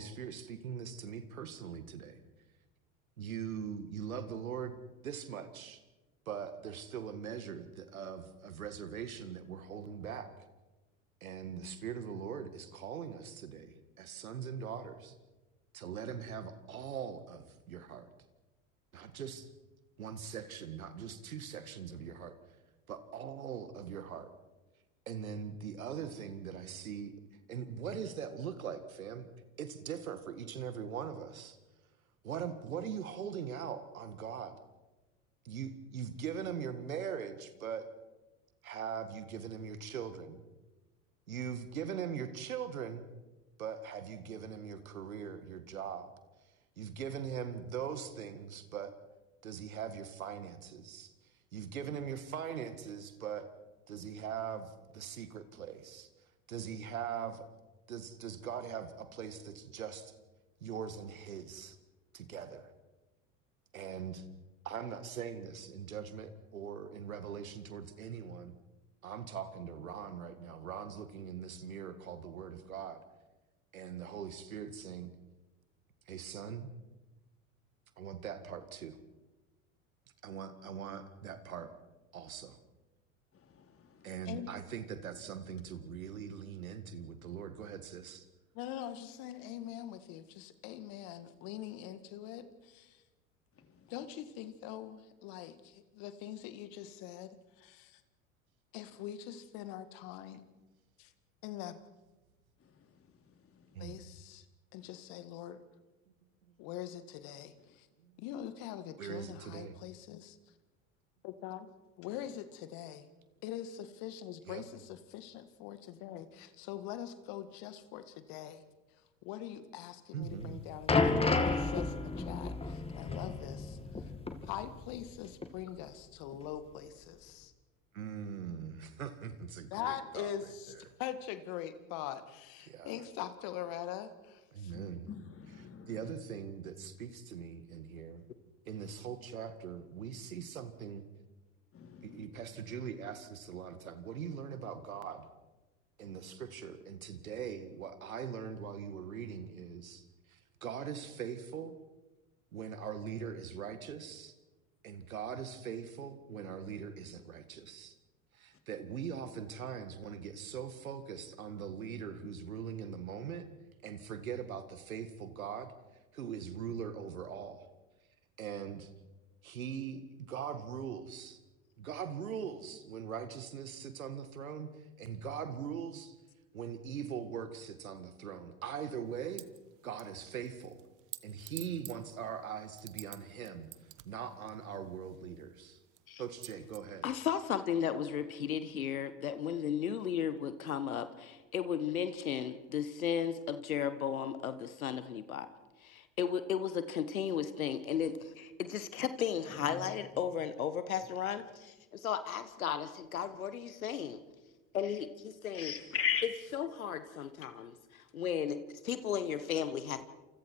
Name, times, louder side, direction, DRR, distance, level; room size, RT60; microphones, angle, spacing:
voice 1, 0.0-2.2 3.2-4.8 5.0-5.8 6.3-10.3 11.2-15.2 15.7-18.1 18.9-19.5 20.0-22.4 22.9-24.3 25.1-27.1 27.5-29.3 29.6-31.6 32.2-34.6 35.4-37.9 38.6-40.4 41.3-43.1 43.6-46.1 46.8-48.9 49.4-51.1 51.5-53.5 53.9-56.1 56.5-57.4 57.9-60.1 60.6-61.8 62.1-62.7 63.7-64.3 64.6-68.5 69.0-73.0 73.7-75.1 76.1-76.7 78.0-79.0 80.2-81.7 82.1-82.6 84.0-88.3 103.7-104.0 108.0-108.2 109.0-109.7 114.5-114.6 120.1-120.6 127.9-130.3 130.7-130.9 132.7-132.9 134.5-135.1 135.6-138.3 138.7-141.0 142.0-145.3 146.0-151.7 152.5-154.4 154.8-157.9 158.3-163.5 163.8-165.7 166.1-167.7 168.4-168.9 169.4-171.4 171.8-176.2 176.5-179.4 179.8-180.8 181.2-183.7 184.0-185.8 186.2-187.1, right 8 dB, 80° right, 10 dB, 1.9 m, -41 dB
voice 2, 83.5-84.1 103.6-103.7 134.7-135.9 141.7-142.3 199.5-199.8 205.5-206.3, left 8 dB, 35° left, 6 dB, 3.4 m, -38 dB
voice 3, 88.5-93.0 93.9-98.0 98.7-100.4 101.0-101.1 101.4-101.8 103.8-104.5 104.7-105.6 106.6-107.9 108.2-110.4 111.2-111.7 112.0-113.1 113.4-118.6 119.2-124.1 124.4-127.5 129.7-134.7, left 11 dB, 55° left, 11 dB, 2.0 m, -43 dB
sound 1, 120.3-125.2 125.4-125.6 126.3-126.4, left 3 dB, 15° left, 2.3 m, -32 dB
sound 2, 179.3-179.6 180.0-183.2 183.4-185.4 185.9-186.0 186.3-186.8, right 19 dB, 45° right, 1.3 m, -48 dB
voice 4, 187.0-195.5 195.8-204.2 204.7-205.7 206.5-208.6 208.8-210.1, left 8 dB, 85° left, 12 dB, 1.5 m, -35 dB
29.0 x 28.0 x 4.7 m, 1.1 s
hypercardioid pair, 80°, 41 cm